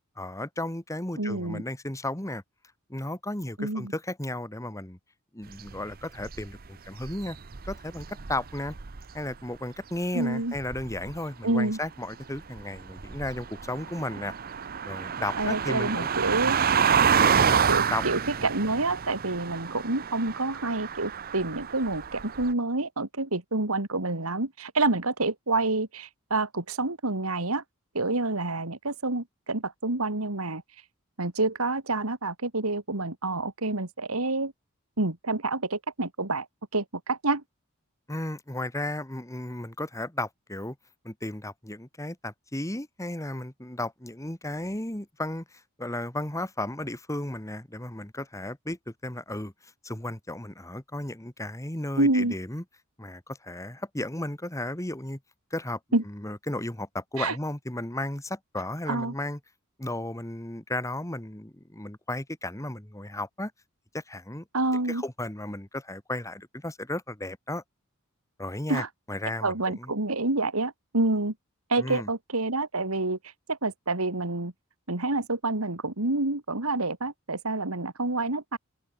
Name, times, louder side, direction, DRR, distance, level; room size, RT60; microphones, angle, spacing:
voice 1, 0.2-2.4 2.9-5.0 5.3-7.4 7.6-8.8 9.1-14.3 14.8-16.1 17.4-17.6 17.9-18.0 38.1-40.8 41.0-52.6 53.0-55.2 55.5-55.8 56.1-59.4 59.8-63.5 63.9-64.5 64.9-67.6 68.4-69.9 71.8-72.1, left 1 dB, 15° left, 2.2 m, -34 dB
voice 2, 1.2-1.6 3.6-3.9 10.1-10.5 11.4-11.8 15.4-16.6 17.7-27.6 27.9-30.6 31.2-34.5 35.0-36.5 36.7-37.4 52.0-52.3 55.9-56.0 57.2-57.3 58.9-59.1 64.5-65.0 68.7-68.9 69.4-71.3 71.7-73.2 73.5-74.5 74.9-78.6, right 2 dB, 85° right, 2.9 m, -28 dB
sound 1, 5.5-6.7 7.0-9.2 10.6-11.2 12.4-22.5, right 7 dB, 45° right, 0.7 m, -28 dB
open air
head